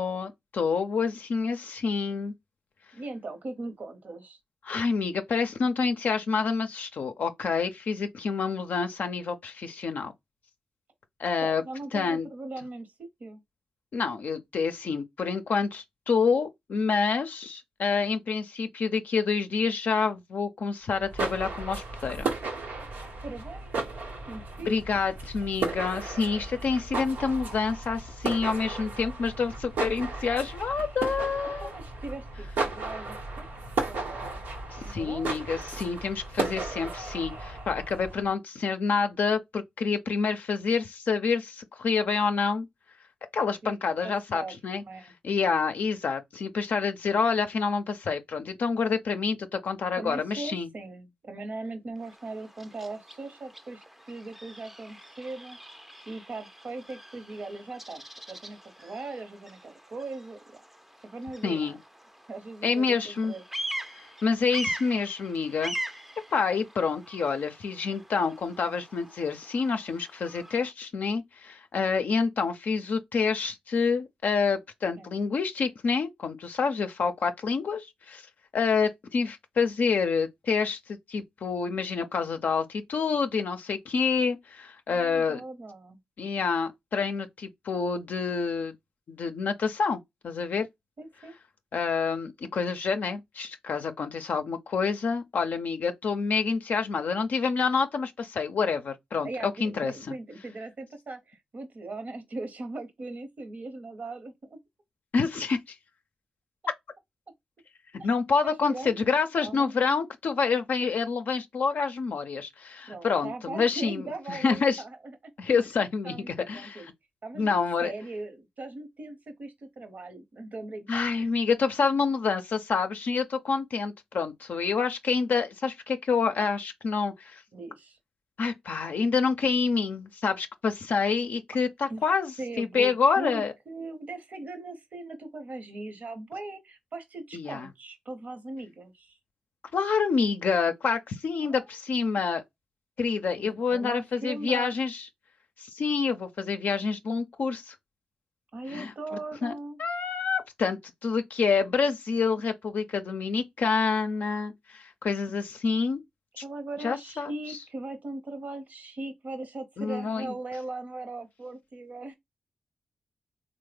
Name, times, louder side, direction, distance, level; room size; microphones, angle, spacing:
voice 1, 0.0-2.3 4.7-10.1 11.2-11.6 11.9-12.3 13.9-22.3 24.7-31.7 34.7-42.7 43.3-44.8 45.2-50.7 61.4-61.8 62.6-63.3 64.2-65.7 66.3-78.3 78.5-80.8 81.1-85.4 86.2-88.7 89.1-90.0 90.2-90.7 91.7-99.9 105.1-105.8 108.0-114.8 115.4-116.8 117.4-117.9 120.9-127.4 128.4-133.5 137.3-137.7 139.7-142.4 143.0-145.1 145.6-147.8 148.7-148.9 149.4-149.5 149.8-156.0 156.4-156.5 156.8-157.3 159.8-160.3, left 5 dB, 70° left, 0.4 m, -28 dB
voice 2, 2.9-4.4 11.4-13.4 22.8-23.8 24.3-24.8 31.6-33.5 33.9-34.4 34.8-35.3 43.6-43.7 44.0-45.1 50.0-55.6 56.1-58.0 58.3-60.6 61.1-61.8 62.3-63.4 75.0-75.2 84.9-86.0 91.0-91.3 99.2-104.6 108.0-108.1 108.4-109.0 109.4-109.7 112.9-115.2 116.0-116.9 117.2-121.3 127.5-128.0 131.9-132.0 132.4-139.2 141.4-141.7 143.4-144.7 148.5-149.8 156.4-162.2, right 2 dB, 60° right, 0.8 m, -39 dB
sound 1, 20.9-38.3, right 3 dB, 90° right, 0.8 m, -35 dB
Bird vocalization bird call bird song, 52.0-70.7, right 1 dB, 5° right, 0.4 m, -42 dB
3.3 x 2.0 x 3.2 m
supercardioid pair, 45°, 3 cm